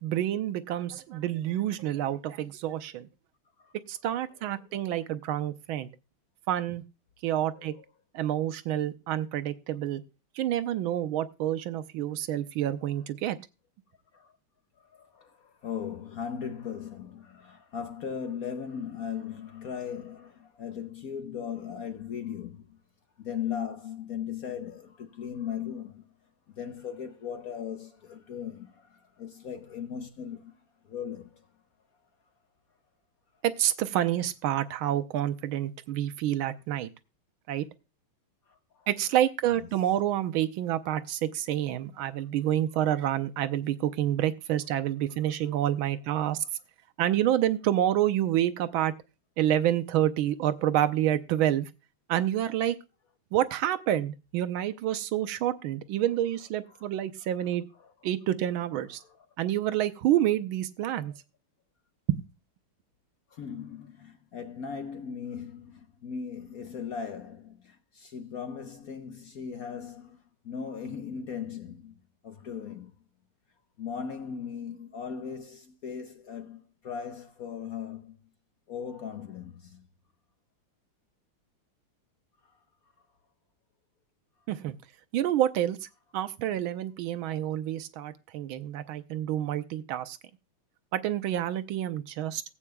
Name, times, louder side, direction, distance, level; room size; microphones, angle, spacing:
voice 1, 0.0-3.1 3.9-5.9 6.5-6.8 7.2-7.7 8.1-10.0 10.3-13.4 33.4-36.9 37.5-37.7 38.9-46.4 47.0-48.9 49.4-51.7 52.1-52.8 53.3-57.6 58.0-59.0 59.4-61.1 62.1-62.2 84.5-84.8 85.1-85.8 86.1-90.2 90.9-92.4, right 12 dB, 75° right, 1.5 m, -28 dB
voice 2, 7.5-7.8 14.1-14.3 14.8-22.8 23.2-26.1 26.5-30.6 30.8-31.5 38.5-38.9 39.6-39.7 45.4-45.6 56.7-56.8 57.4-57.5 57.8-57.9 59.0-59.2 61.1-61.2 63.3-72.0 72.2-72.9 73.8-78.2 78.7-79.9 82.4-82.6 83.0-83.1, left 7 dB, 65° left, 0.9 m, -38 dB
16.5 x 8.6 x 2.3 m
omnidirectional pair, 2.3 m